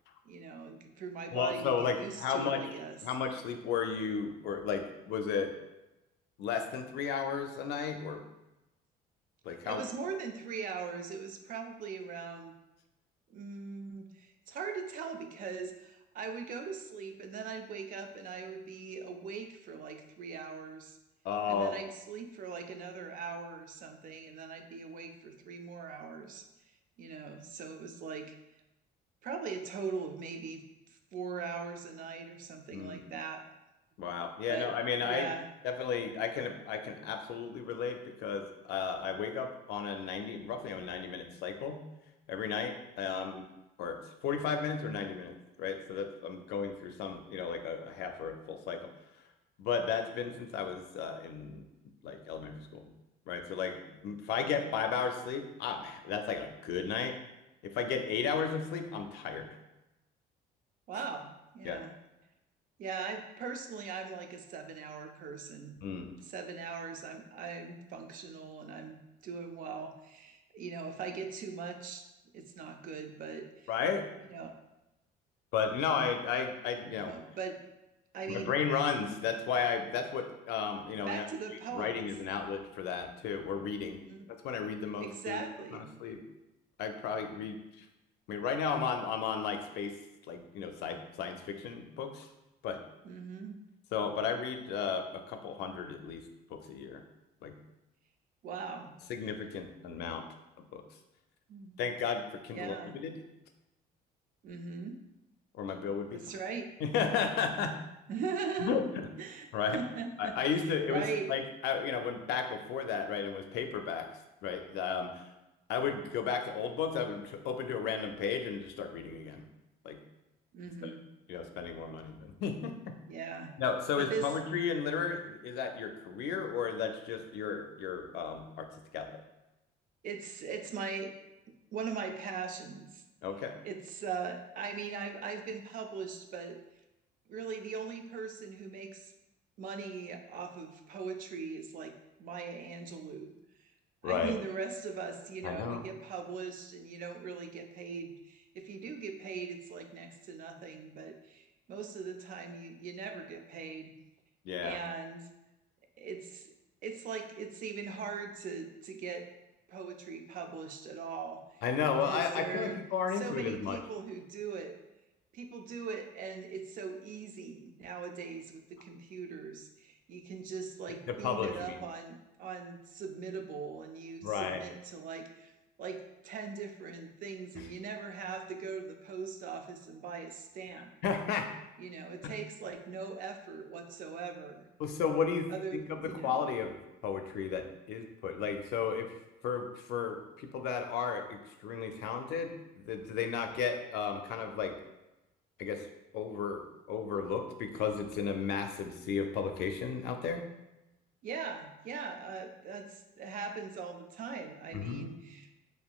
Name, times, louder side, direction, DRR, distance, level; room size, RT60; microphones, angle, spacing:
voice 1, 0.3-3.0 9.6-12.5 13.3-21.0 21.5-26.4 27.0-28.4 29.2-30.6 30.9-33.4 34.5-34.7 35.0-35.5 54.4-54.8 60.9-61.9 62.8-65.8 66.2-72.0 72.3-73.7 74.3-74.6 77.1-77.6 78.1-78.5 81.0-82.3 84.0-84.3 85.0-85.9 93.0-93.6 98.4-99.0 101.5-101.8 102.5-103.0 104.4-105.0 106.1-106.7 107.5-108.8 109.2-111.3 120.5-121.1 123.1-123.6 124.0-124.3 130.0-131.1 131.7-133.0 133.6-136.6 137.3-139.1 139.6-143.3 143.6-143.7 144.0-153.9 154.6-155.3 156.0-156.5 156.8-159.3 159.7-161.6 161.9-162.8 163.2-164.7 165.3-175.5 175.8-180.9 181.8-184.7 185.5-186.4 201.2-205.5, right 5 dB, 55° right, 7 dB, 0.4 m, -41 dB
voice 2, 1.3-2.7 3.0-5.5 6.4-8.2 9.4-9.8 21.2-21.8 32.7-33.0 34.0-35.3 35.6-41.8 42.3-43.5 43.8-48.9 49.6-51.6 52.0-52.9 53.3-57.2 57.6-59.5 61.6-61.8 65.8-66.1 73.7-74.0 75.5-77.2 78.3-81.3 81.7-84.0 84.3-85.4 85.7-86.2 86.8-87.9 88.3-89.9 90.3-92.3 92.6-92.8 93.9-96.2 96.5-97.0 97.4-97.6 99.1-100.2 100.6-100.8 101.8-103.2 105.5-106.2 106.8-107.7 108.6-109.1 109.5-109.8 110.2-114.1 114.4-115.2 115.7-119.4 119.8-120.0 120.8-120.9 121.3-123.0 123.6-129.1 133.2-133.6 144.0-144.3 145.4-145.8 154.4-154.8 161.6-163.8 171.1-171.8 174.2-174.6 181.0-181.5 182.2-182.3 184.8-186.8 187.0-189.1 189.4-194.7 195.6-195.9 196.1-200.4 204.7-205.1, left 6 dB, 75° left, 6 dB, 0.4 m, -34 dB
3.6 x 2.5 x 2.3 m, 0.97 s
cardioid pair, 110°, 17 cm